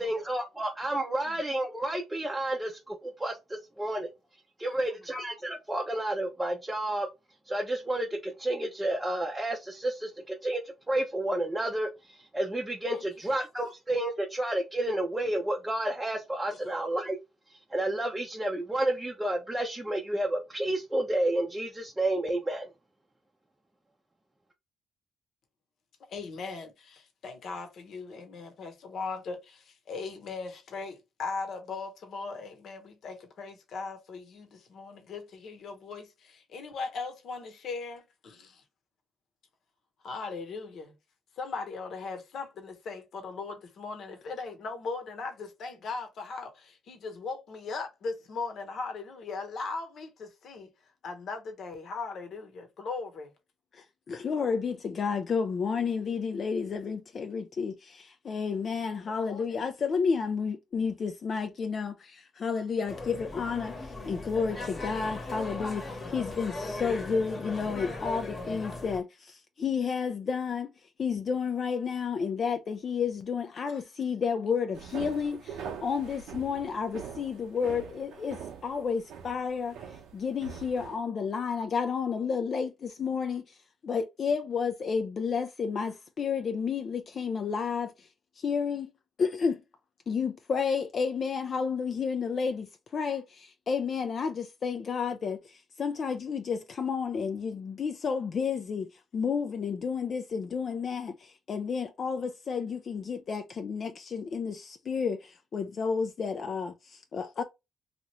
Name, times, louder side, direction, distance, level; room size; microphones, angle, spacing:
voice 1, 0.0-4.1 4.6-7.1 7.5-17.2 17.5-22.7, right 1 dB, 10° right, 0.6 m, -31 dB
voice 2, 26.1-38.6 40.0-40.9 41.4-50.7 51.0-53.3 59.2-59.4, left 4 dB, 65° left, 0.9 m, -39 dB
voice 3, 53.7-70.7 71.0-83.6 83.8-88.1 88.4-88.9 89.2-89.6 90.1-107.4, left 6 dB, 50° left, 0.4 m, -31 dB
sound 1, 62.9-69.0, left 2 dB, 30° left, 1.0 m, -38 dB
sound 2, 74.7-81.0, right 7 dB, 85° right, 0.7 m, -43 dB
2.8 x 2.5 x 3.0 m
cardioid pair, 90°, 0 cm